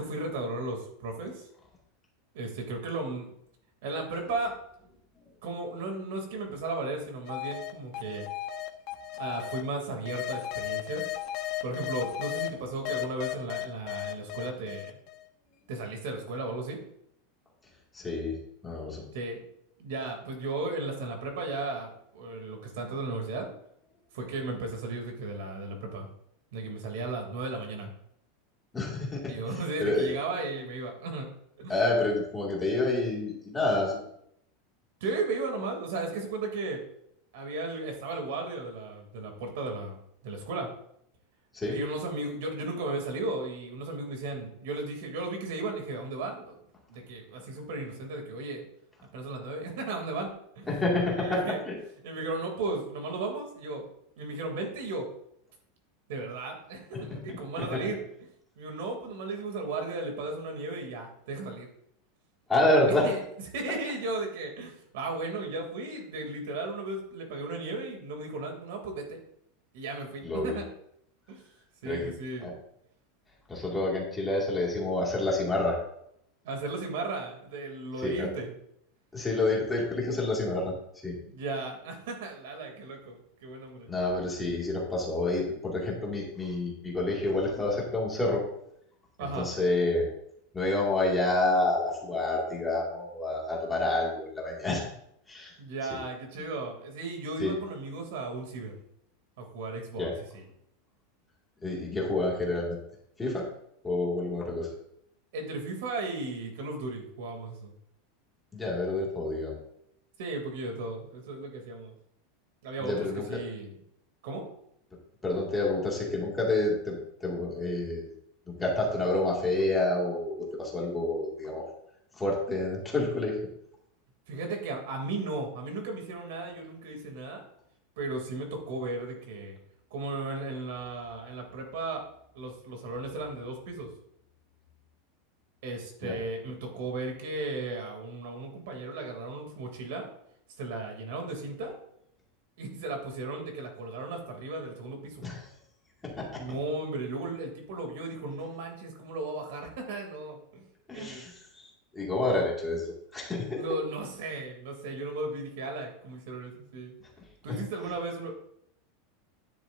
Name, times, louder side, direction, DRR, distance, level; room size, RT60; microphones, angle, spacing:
voice 1, 0.0-1.5 2.3-3.3 3.8-4.5 5.4-8.3 9.1-11.1 11.6-15.0 15.7-16.8 19.1-19.4 19.8-23.5 24.1-26.1 26.5-27.9 29.3-31.3 31.6-31.7 35.0-36.8 37.3-40.0 40.2-40.7 41.7-46.6 46.9-48.6 49.1-50.7 51.2-51.6 52.0-53.8 54.2-55.1 56.1-58.0 58.6-61.7 63.0-63.2 63.5-69.2 69.7-70.7 71.3-71.4 71.8-72.5 76.4-78.5 81.3-83.9 89.2-89.5 95.6-98.7 99.4-100.5 105.3-107.7 110.2-111.9 112.6-113.7 114.2-114.4 124.3-127.4 128.0-129.6 129.9-132.0 132.3-133.9 135.6-140.1 140.6-141.7 142.6-145.2 146.4-150.6 150.9-151.3 153.5-156.9 157.4-158.3, right 2 dB, 60° right, 3 dB, 2.8 m, -35 dB
sound 1, 7.3-9.6 10.1-12.5 12.9-15.2, left 14 dB, 35° left, 0.9 m, -35 dB
voice 2, 17.9-18.4 18.6-19.0 28.7-29.3 29.8-30.1 31.7-34.0 41.5-41.7 50.7-51.8 56.9-57.8 62.5-63.1 70.2-70.6 71.8-72.1 72.4-72.5 73.5-75.8 78.0-78.3 79.1-80.7 81.0-81.2 83.9-88.4 89.2-90.1 90.5-94.9 95.3-95.5 97.4-97.5 100.0-100.1 101.6-102.8 103.2-103.5 103.8-104.7 108.5-109.6 112.8-113.4 115.2-118.1 118.5-121.7 122.2-123.4 136.0-136.2 145.2-145.4 146.0-146.4 150.9-151.7 151.9-153.6 157.5-157.6, left 2 dB, 10° left, -4 dB, 2.1 m, -28 dB
12.5 x 10.0 x 2.6 m, 0.72 s
supercardioid pair, 175°, 0 cm